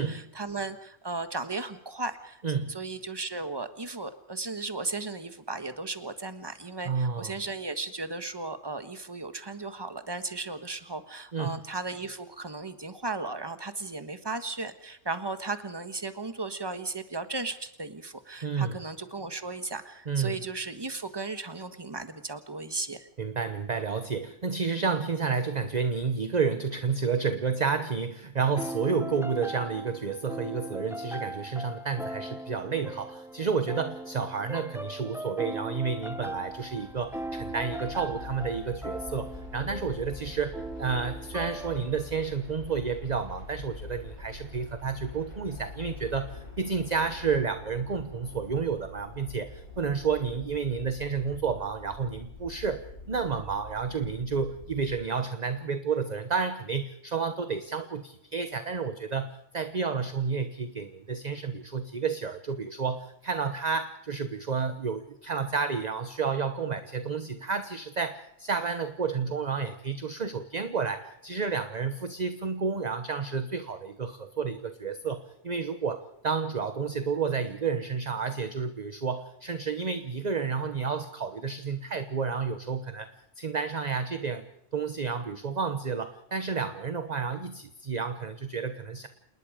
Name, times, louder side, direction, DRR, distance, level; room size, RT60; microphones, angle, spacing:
voice 1, 0.0-2.4 2.7-23.1, right 3 dB, 20° right, 9 dB, 1.4 m, -36 dB
voice 2, 2.4-2.8 6.8-7.3 11.3-11.6 18.4-18.8 20.1-20.4 23.2-83.1 83.4-84.5 84.7-89.1, right 5 dB, 35° right, 9 dB, 1.0 m, -31 dB
sound 1, 28.6-42.3, right 1 dB, 5° right, 0.4 m, -39 dB
sound 2, 36.1-55.0, left 2 dB, 50° left, 8.2 m, -45 dB
28.0 x 20.0 x 5.1 m, 0.78 s
omnidirectional pair, 1.3 m